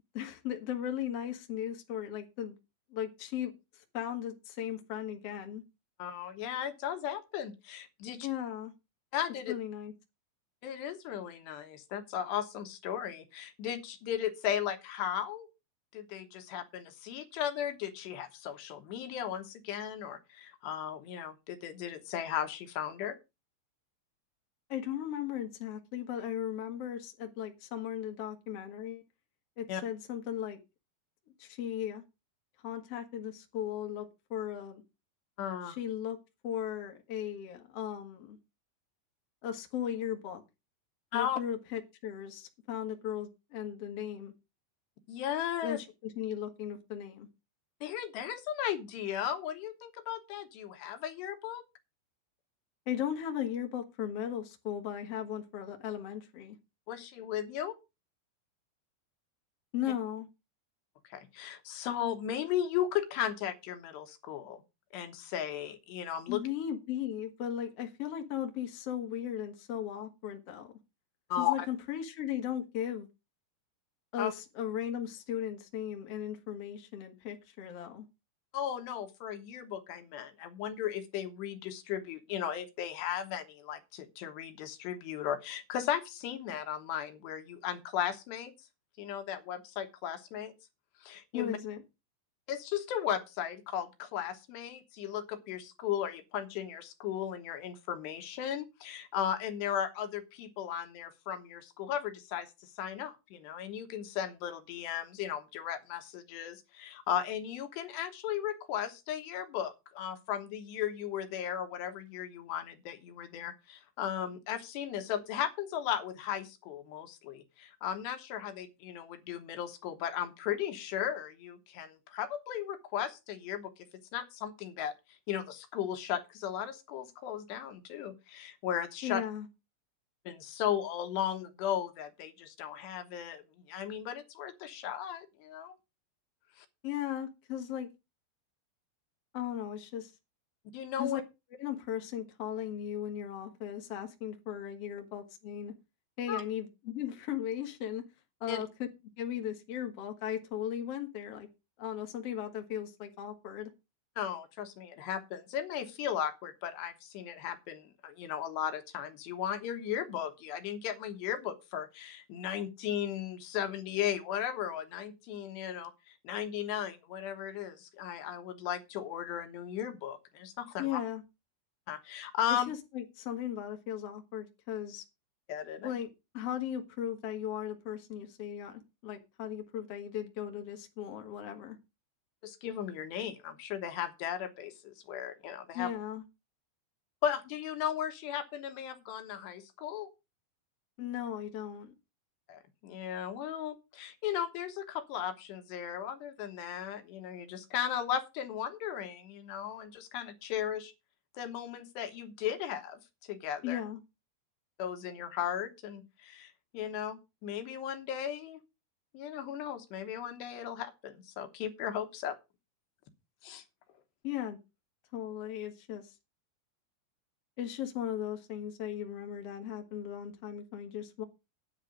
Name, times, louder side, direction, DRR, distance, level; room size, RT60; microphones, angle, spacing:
voice 1, 0.1-2.6 2.9-5.6 8.2-8.7 9.5-9.9 24.7-29.0 29.6-30.6 31.4-32.0 32.6-34.8 35.7-36.2 36.4-38.4 39.4-40.4 41.1-44.3 45.6-47.3 52.9-56.6 59.7-60.3 66.3-70.7 71.4-73.1 74.1-78.1 91.3-91.8 129.0-129.5 136.8-137.9 139.3-140.1 141.0-141.2 141.6-145.7 146.2-148.0 148.4-148.7 149.2-151.5 151.8-153.7 170.8-171.2 172.5-175.0 175.8-176.1 176.3-181.8 185.7-186.2 191.0-191.9 203.6-204.0 214.2-214.6 215.1-216.0 217.6-221.2, left 10 dB, 50° left, 4 dB, 2.1 m, -37 dB
voice 2, 6.0-8.3 9.1-9.5 10.6-15.5 15.9-23.2 29.7-29.8 35.4-35.8 41.1-41.4 45.1-45.8 47.8-51.6 56.9-57.8 61.1-64.6 64.9-66.4 71.3-71.7 74.2-74.3 78.5-88.5 89.0-90.5 91.0-91.6 92.5-123.7 124.1-129.2 130.3-133.4 133.7-135.7 136.6-136.7 140.7-141.2 146.3-146.4 148.5-148.6 154.2-171.0 171.9-172.7 175.5-176.0 182.4-185.9 187.2-190.1 192.5-200.9 201.4-203.0 203.3-203.8 204.8-208.6 209.1-212.4 213.4-213.6, left 10 dB, 85° left, 7 dB, 3.4 m, -36 dB
9.9 x 8.7 x 5.0 m, 0.26 s
omnidirectional pair, 4.8 m